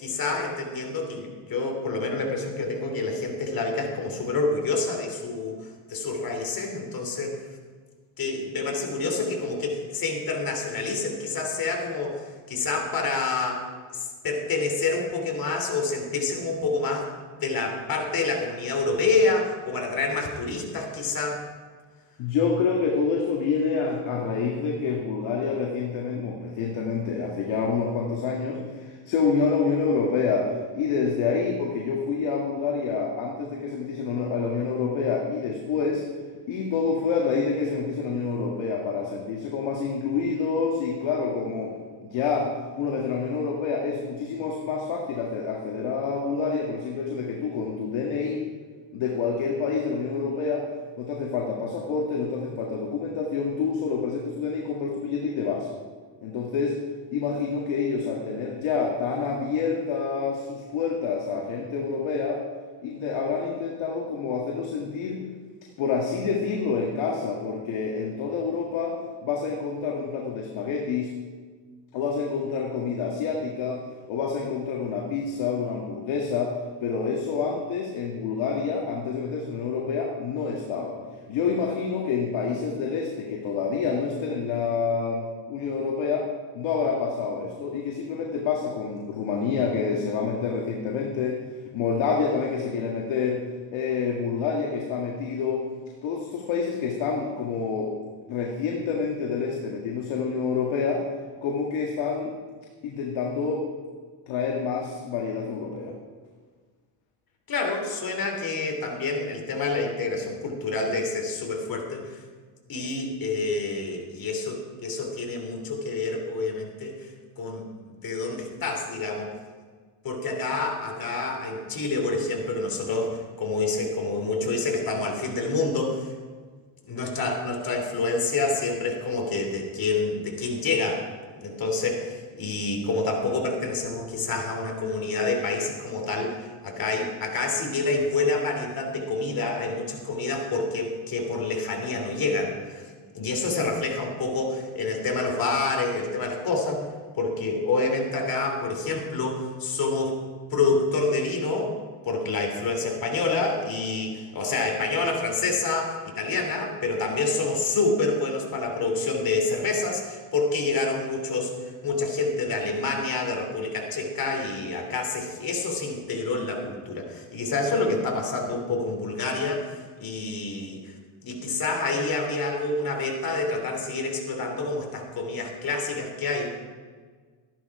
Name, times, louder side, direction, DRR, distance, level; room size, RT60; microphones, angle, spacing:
voice 1, 0.0-7.4 8.2-13.7 13.9-17.1 17.4-21.4 107.5-112.2 112.7-117.1 117.4-119.3 120.0-126.1 126.9-131.1 131.4-142.9 143.1-146.9 147.2-150.2 150.5-151.8 152.0-170.9 171.2-176.5, left 3 dB, 45° left, 2 dB, 3.2 m, -27 dB
voice 2, 22.2-36.0 36.5-41.7 42.0-42.5 42.8-48.5 48.9-50.7 51.0-55.7 56.2-56.8 57.1-62.4 62.8-65.2 65.8-71.1 71.9-73.8 74.1-76.5 76.8-81.0 81.3-86.3 86.5-91.4 91.6-93.4 93.7-95.6 96.0-97.9 98.3-101.0 101.4-102.3 102.8-103.7 104.3-106.0, left 5 dB, 70° left, 0 dB, 2.0 m, -27 dB
14.0 x 11.5 x 4.8 m, 1.5 s
cardioid pair, 105°, 50 cm